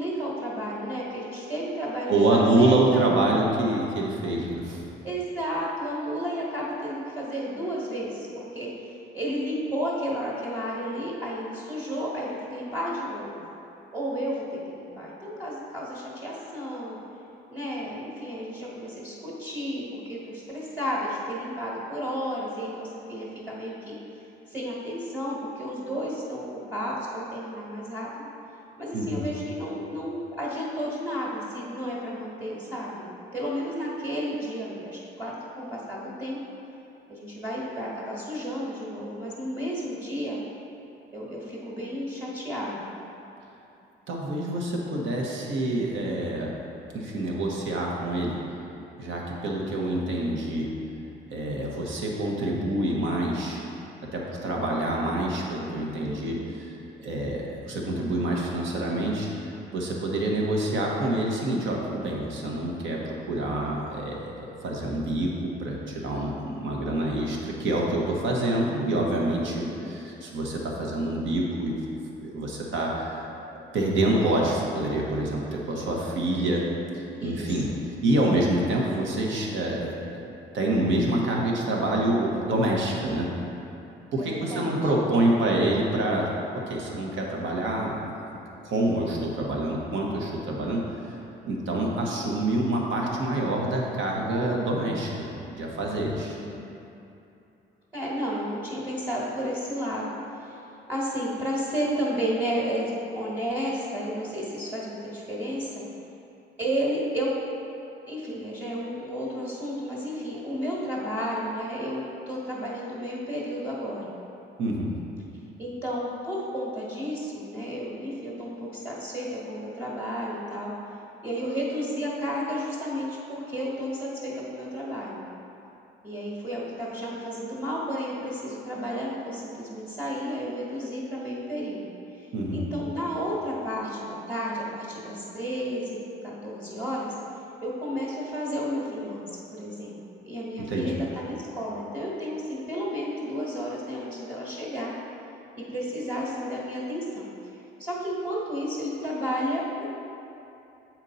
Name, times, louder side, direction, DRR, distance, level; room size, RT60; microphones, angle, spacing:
voice 1, 0.0-3.0 5.0-13.3 13.9-17.0 17.5-24.0 24.5-28.3 28.8-33.1 33.3-36.4 37.1-40.4 41.1-42.9 56.0-56.5 69.4-69.9 77.2-77.8 84.2-84.7 96.1-96.6 97.9-100.6 100.9-105.8 106.6-107.3 108.1-114.1 115.6-120.7 121.2-125.2 126.0-131.9 132.1-137.1 137.6-139.3 139.5-140.0 140.2-144.9 145.7-147.3 147.8-149.9, equal, 10° right, -7 dB, 1.4 m, -32 dB
voice 2, 2.1-4.8 28.9-29.2 44.1-46.5 46.9-48.4 49.0-50.7 51.3-53.6 54.1-56.7 57.0-59.3 59.7-71.7 72.2-73.3 73.7-76.6 77.2-83.3 84.1-86.3 86.5-88.0 88.6-90.8 91.5-96.4 114.6-114.9 132.3-132.6 140.6-140.9, right 1 dB, 75° right, -2 dB, 1.1 m, -26 dB
7.1 x 4.5 x 4.0 m, 2.8 s
cardioid pair, 90°, 20 cm